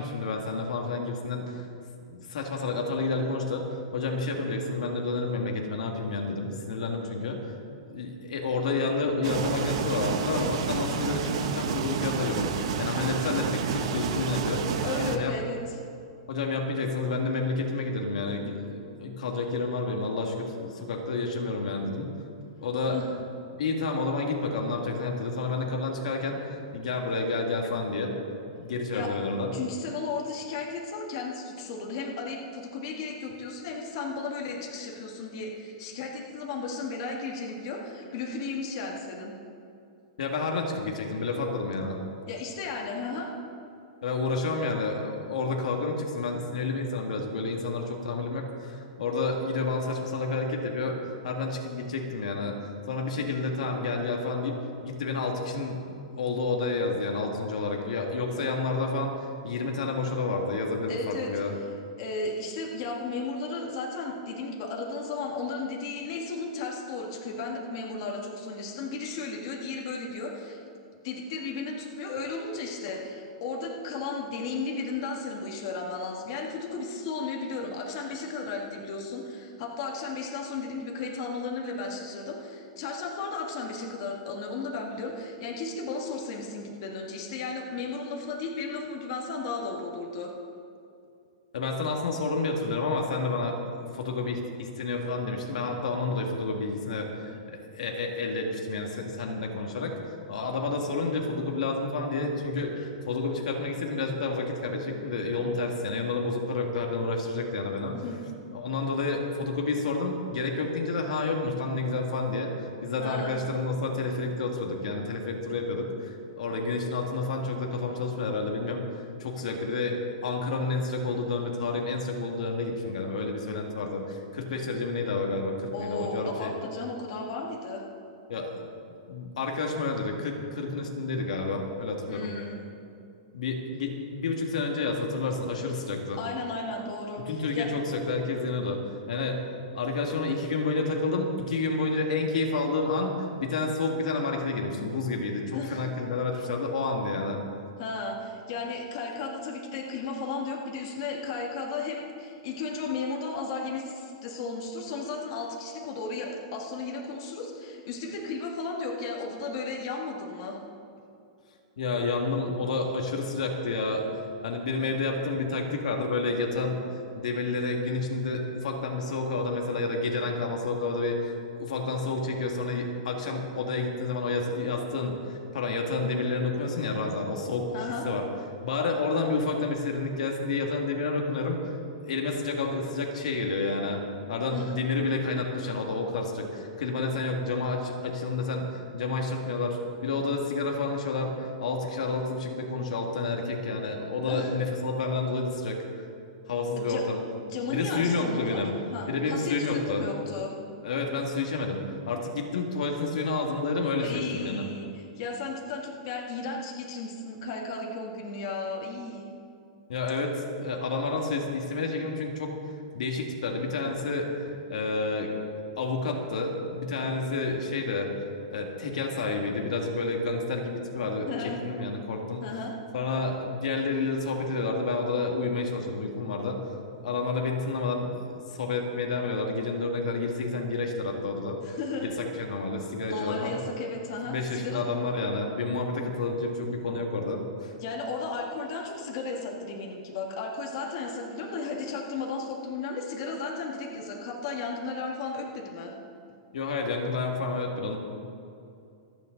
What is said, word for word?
Şimdi ben seninle falan filan gibisinden saçma salak atarlı giderli konuştu. Hocam bir şey yapabileceksin, ben de dönerim memleketime, ne yapayım yani dedim. Sinirlendim çünkü. E, orada yanında yanında makinesi var. Ondan sonra yani halletsen de tek hocam yapmayacaksınız, ben de memleketime giderim yani. Kalacak yerim var benim, Allah'a şükür sokakta yaşamıyorum yani dedim. O da iyi tamam o zaman git bakalım ne yapacaksın dedi. Sonra ben de kapıdan çıkarken gel buraya gel gel falan diye geri çağırdılar oradan. Çünkü sen onu orada şikayet etsen kendisi suçlu olur. Hem arayıp fotokopiye gerek yok diyorsun, hem sen bana böyle çıkış yapıyorsun diye şikayet ettiğin zaman başına belaya gireceğini biliyor. Blöfünü yemiş yani senin. Ya ben harbiden çıkıp gidecektim, blöf atmadım yani. Ya işte yani hı. Ben uğraşamam yani. Orada kavga mı çıksın? Ben sinirli bir insanım birazcık. Böyle insanlara çok tahammülüm yok. Orada gidiyor bana saçma salak hareket yapıyor. Harbiden çıkıp gidecektim yani. Sonra bir şekilde tamam gel gel falan deyip gitti beni altı kişinin olduğu odaya yazdı yani altıncı olarak. Ya, yoksa yanlarda falan yirmi tane boş oda vardı yazabilirim evet, falan evet. Ya. Ee, işte ya bu memurları zaten dediğim gibi aradığın zaman onların dediği neyse onun tersi doğru çıkıyor. Ben de bu memurlarla çok sorun yaşadım. Biri şöyle diyor, diğeri böyle diyor. Dedikleri birbirini tutmuyor. Öyle olunca işte orada kalan deneyimli birinden senin bu işi öğrenmen lazım. Yani fotokopisiz olmuyor biliyorum. Akşam beşe kadar halledebiliyorsun. Hatta akşam beşten sonra dediğim gibi kayıt almalarını bile ben şaşırdım. Çarşaflar da akşam beşe kadar alınıyor. Onu da ben biliyorum. Yani keşke bana sorsaymışsın gitmeden önce. İşte yani memurun lafına değil benim lafıma güvensen daha doğru olurdu. Ya ben sana aslında sordum diye hatırlıyorum ama sen de bana fotokopi isteniyor falan demiştin. Ben hatta onun dolayı fotokopi bilgisini E, e, elde etmiştim yani sen, seninle konuşarak. Adama da sorunca fotokopi lazım falan diye çünkü fotokopi çıkartmak istedim birazcık daha vakit kaybedecektim de yolun tersi yani yanımda da bozuk para yoktu harbiden uğraştıracaktı yani beni. Ondan dolayı fotokopiyi sordum, gerek yok deyince de ha yokmuş lan ne güzel falan diye. Biz zaten arkadaşlarımla sonra teleferikte oturuyorduk yani teleferik turu yapıyorduk. Orada güneşin altında falan çok da kafam çalışmıyor herhalde bilmiyorum. Çok sıcaktı bir de Ankara'nın en sıcak olduğu dönemde, tarihin en sıcak olduğu dönemde gitmişim galiba öyle bir söylenti vardı. kırk beş derece mi neydi hava galiba? kırk mıydı o civarı şey. Ooo canım o kadar var mıydı? Ya arkadaşım öyle dedi, kırkın üstündeydi galiba, öyle hatırlıyorum. Hmm. Bir, bir, bir buçuk sene önce yaz hatırlarsın aşırı sıcaktı. Aynen aynen doğru. Bütün Türkiye yani çok sıcaktı, herkes yanıyordu. Yani arkadaşlarımla iki gün boyunca takıldım, iki gün boyunca en keyif aldığım an bir tane soğuk bir tane markete gitmiştim, buz gibiydi. Çok fena klimalar açmışlardı, o andı yani. Ha, yani K Y K'da tabii ki de klima falan da yok, bir de üstüne K Y K'da hep ilk önce o memurdan azar yemesi stresi olmuştur. Sonra zaten altı kişilik oda, orayı az sonra yine konuşuruz. Üstelik de klima falan da yok yani odada böyle yanmadın mı? Ya yandım, oda aşırı sıcaktı ya. Hani benim evde yaptığım bir taktik vardı, böyle yatan demirleri gün içinde ufaktan bir soğuk havada mesela ya da geceden kalma soğuk havada bir ufaktan soğuk çekiyor, sonra akşam odaya gittiğin zaman o yastığın, pardon yatağın demirlerini okuyorsun ya bazen, o soğuk hissi var. Bari oradan bir ufaktan bir serinlik gelsin diye yatağın demirlerini okuyorum. Elime sıcak sıcak şey geliyor yani. Ardından demiri bile kaynatmış yani oda o kadar sıcak. Klima desen yok, camı aç, açalım desen camı açtırmıyorlar. Bir de odada sigara falan içiyorlar. altı kişi aralıklı bir şekilde konuşuyor, altı tane erkek yani. O da nefes alıp vermeden dolayı da sıcak. Havasız bir ortam. Bir de suyum yoktu benim. Bir de benim suyum yoktu. Evet ben su içemedim. Artık gittim tuvaletin suyunu ağzımdaydım öyle su içtim yani. Ya sen cidden çok yani iğrenç geçirmişsin K Y K'daki o günü ya. İyi. Ya evet, adamlardan sayısını istemeye çekildim çünkü çok değişik tiplerdi. Bir tanesi e, avukattı, bir tanesi şeyde e, tekel sahibiydi. Birazcık böyle gangster gibi bir tipi vardı. Çekindim yani, korktum. Sonra diğerleriyle sohbet ediyorlardı. Ben odada uyumaya çalışıyordum, uykum vardı. Adamlar da beni tınlamadan sohbet etmeye devam ediyorlardı. Gecenin dördüne kadar yedi seksen bira içtiler hatta odada. Yasak bir şey normalde, sigara içiyorlar. Normalde yasak evet. beş yaşında adamlar yani. Bir muhabbete katılabileceğim çok bir konu yok orada. Yani orada alkolden çok sigara yasaktır eminim ki bak. Alkol zaten yasak biliyorum da hadi çaktırmadan soktum bilmem ne. Sigara zaten direkt yasak. Hatta yangın alarmı falan ötmedi mi? Yok hayır, yangın alarmı falan ötmedi.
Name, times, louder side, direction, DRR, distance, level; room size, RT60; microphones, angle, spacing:
voice 1, 0.0-1.7 2.1-3.6 3.9-7.5 7.9-14.7 15.0-15.3 16.3-22.1 22.6-23.0 23.6-28.1 28.6-29.5 40.2-42.0 44.0-51.0 51.2-52.6 52.9-55.8 56.2-61.5 91.5-93.6 93.9-99.9 100.3-107.9 108.5-118.8 119.2-126.5 128.3-128.7 129.1-132.3 133.3-136.2 137.3-139.4 139.7-147.4 161.8-164.1 164.4-166.8 167.2-171.3 171.6-177.7 178.0-178.3 178.6-181.6 182.0-184.0 184.3-195.8 196.5-197.2 197.7-198.7 199.1-200.0 200.8-204.7 209.9-212.6 212.9-215.3 215.8-218.1 218.5-221.3 221.6-222.4 222.9-226.6 227.0-231.6 232.0-233.6 234.2-237.7 246.5-248.0, left 3 dB, 80° left, 1 dB, 2.1 m, -30 dB
sound 1, 9.2-15.2, right 7 dB, 50° right, 1.0 m, -30 dB
voice 2, 14.8-15.6 22.9-23.1 28.9-29.1 29.5-39.3 42.3-43.3 60.9-61.3 62.0-70.6 71.0-90.3 107.9-108.2 113.0-113.4 125.7-127.8 132.1-132.7 136.2-137.7 145.5-145.8 147.8-160.6 177.7-178.1 184.5-184.8 194.3-194.5 196.8-197.0 197.5-198.6 198.9-200.5 204.0-209.3 221.3-221.6 222.4-222.7 231.6-232.1 233.1-234.8 237.8-245.9, left 4 dB, 40° left, -1 dB, 1.8 m, -34 dB
26.5 x 9.2 x 4.0 m, 2.5 s
supercardioid pair, 175°, 4 cm